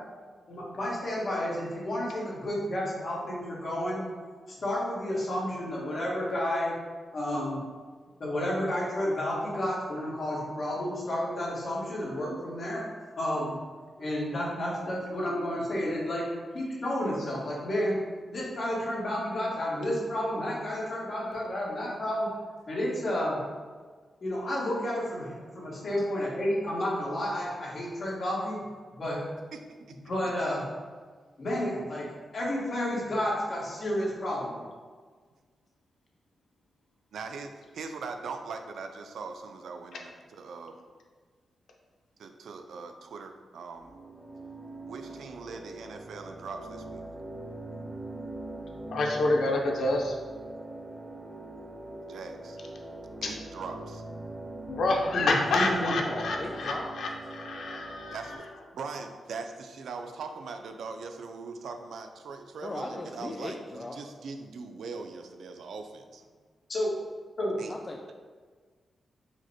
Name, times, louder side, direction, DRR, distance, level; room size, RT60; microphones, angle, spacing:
voice 1, 0.5-4.0 4.6-6.7 7.1-7.6 8.2-12.8 13.2-13.6 14.0-16.3 16.5-18.0 18.3-22.3 22.7-23.4 24.2-28.6 29.0-29.2 30.1-30.6 31.4-32.1 32.3-34.6 55.1-55.9 66.7-66.9 67.4-67.6, left 1 dB, 50° left, -5 dB, 1.4 m, -31 dB
voice 2, 29.5-30.0 37.1-40.8 42.2-43.9 44.8-47.0 52.1-52.6 53.2-54.0 58.1-66.2 67.6-67.7, right 4 dB, 90° right, 6 dB, 0.4 m, -41 dB
sound 1, 43.8-58.4, right 2 dB, 30° right, 0.7 m, -42 dB
voice 3, 48.9-50.2 53.2-53.3 54.7-58.4, left 2 dB, 80° left, 0 dB, 0.7 m, -28 dB
voice 4, 56.0-57.0 62.6-64.0 67.7-68.1, left 2 dB, 35° left, 1 dB, 0.3 m, -38 dB
4.9 x 2.2 x 4.2 m, 1.5 s
wide cardioid pair, 105°, 0 cm